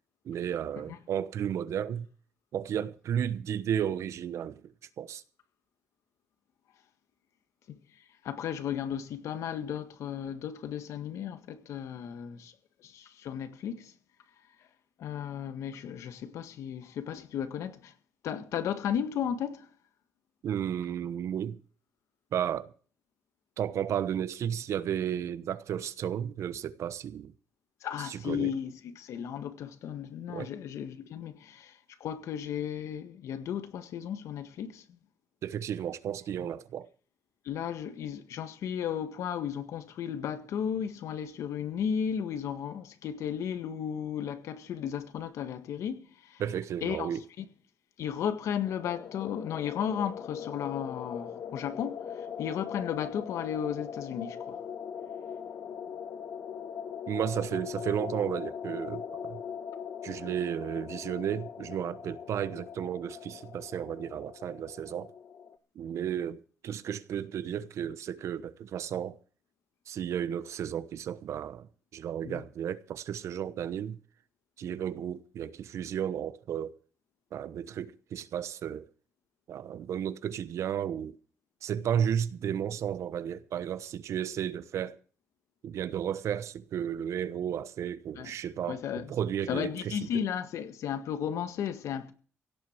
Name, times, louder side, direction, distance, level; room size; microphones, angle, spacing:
voice 1, 0.2-2.1 2.5-4.6 5.0-5.2 20.4-21.6 22.3-22.7 23.6-27.3 28.0-28.5 30.3-30.5 35.4-36.9 46.4-47.2 57.1-59.4 60.0-65.1 65.7-69.2 69.9-74.0 74.6-76.7 77.3-78.9 79.5-81.2 81.6-85.0 85.6-88.8 89.1-90.1, right 9 dB, 75° right, 1.0 m, -33 dB
voice 2, 8.2-12.5 12.8-13.9 15.0-17.9 18.2-19.7 27.8-35.0 37.4-46.4 46.8-47.1 47.4-47.5 48.0-54.6 72.2-72.4 88.2-88.3 88.7-89.1 89.5-92.1, left 8 dB, 85° left, 1.7 m, -34 dB
sound 1, 48.7-65.6, left 8 dB, 60° left, 1.5 m, -41 dB
17.0 x 8.0 x 7.3 m
cardioid pair, 95°, 5 cm